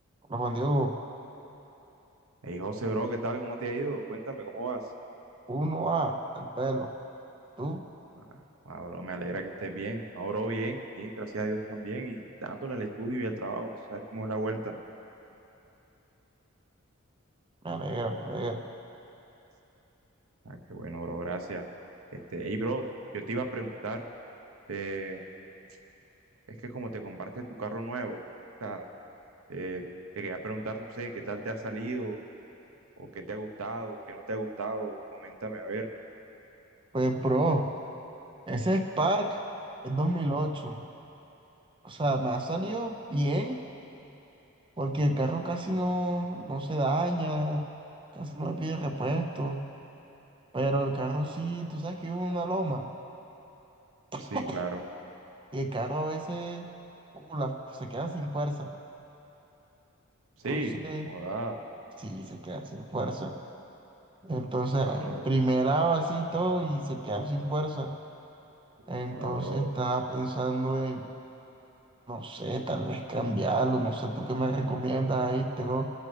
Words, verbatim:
Hola Juan Diego, Hey José, bro, ¿qué tal? ¿Cómo te ha ido? Cuéntame, ¿cómo vas? uno a el pelo. ¿Tú? Ah, ah, bro, me alegra que estés bien. No, bro, bien, bien, gracias a Dios también. Y dándole al estudio y al trabajo, ¿sabes cómo es la vuelta? Me alegra, me alegra. Ah, qué bueno, bro, gracias. Este, hey, bro, yo te iba a preguntar, eh, es que como te compartes tu carro nuevo, o sea, eh, te quería preguntar, no sé, ¿qué tal te ha salido? ¿O qué te ha gustado? ¿Qué no te ha gustado? Coméntame, a ver. Pues bro, ese Spark es dos mil ocho. O sea, me ha salido bien porque el carro casi no, no se daña, casi no me pide repuesto. Pero el carro sí, tú sabes que vive en una loma. Sí, claro. Y el carro a veces uh, la- se queda sin fuerza. Sí, Entonces, joda. sí, se queda sin fuerza. Entonces, en primera así todo y se queda sin fuerza. Joda, Entonces bro. estaba pensando en, no sé, tal vez cambiarlo, no sé, tú qué me recomiendas ahí, tengo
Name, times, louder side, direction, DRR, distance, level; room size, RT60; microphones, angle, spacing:
voice 1, 0.3-1.0 5.5-6.9 7.6-7.8 17.6-18.6 36.9-37.7 38.5-39.4 39.8-40.8 41.8-43.6 44.8-47.7 48.1-49.6 50.5-52.9 54.1-54.6 55.5-56.7 57.1-58.7 60.5-61.1 62.0-63.4 64.2-67.9 68.9-71.1 72.1-75.9, right 2 dB, 25° right, 4 dB, 0.6 m, -29 dB
voice 2, 2.4-4.8 8.1-8.2 8.6-14.7 20.4-21.6 22.1-22.9 23.1-24.0 24.7-25.2 26.5-28.2 28.6-28.8 29.5-29.8 30.2-32.2 33.0-35.9 54.2-54.8 60.4-61.6 64.8-65.2 69.1-69.7, right 2 dB, 90° right, 4 dB, 0.9 m, -35 dB
22.5 x 8.2 x 3.3 m, 3.0 s
head